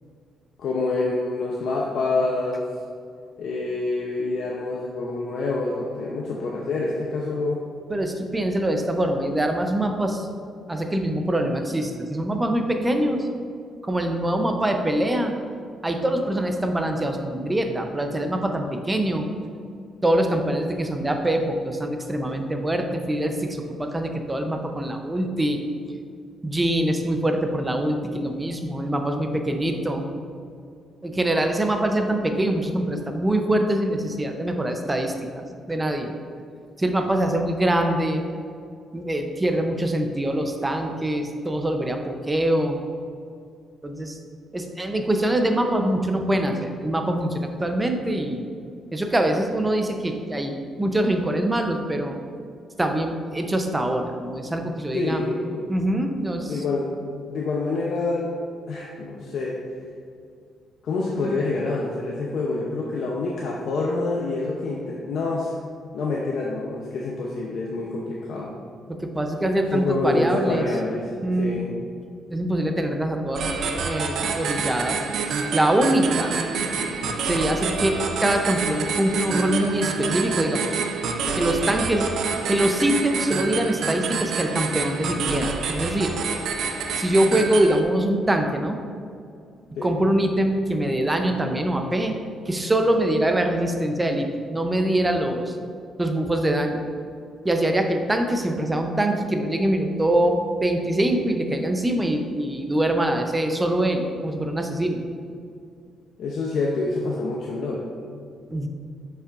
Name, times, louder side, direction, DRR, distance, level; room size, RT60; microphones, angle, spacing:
voice 1, 0.6-2.7 3.4-7.6 54.9-55.6 56.5-56.9 57.3-58.3 58.7-59.6 60.8-65.5 65.9-68.5 69.7-71.1 71.4-71.8 89.7-90.0 106.2-107.8, left 3 dB, 70° left, -3 dB, 0.7 m, -26 dB
voice 2, 7.9-10.3 10.7-13.3 13.8-15.3 15.8-19.3 20.0-25.6 26.4-30.0 31.0-36.1 36.8-38.2 38.9-42.8 43.8-44.2 44.5-48.4 48.9-52.2 52.8-55.2 55.7-56.6 68.9-70.7 71.2-71.7 72.3-75.0 75.5-76.3 77.2-80.8 81.4-82.2 82.5-86.1 87.0-88.8 89.8-92.2 92.5-95.6 96.0-96.8 97.4-105.0 108.5-108.7, right 1 dB, 15° right, 4 dB, 0.7 m, -24 dB
sound 1, 73.4-87.8, right 5 dB, 70° right, 0.6 m, -27 dB
8.0 x 5.7 x 2.5 m, 2.4 s
cardioid pair, 90°, 0 cm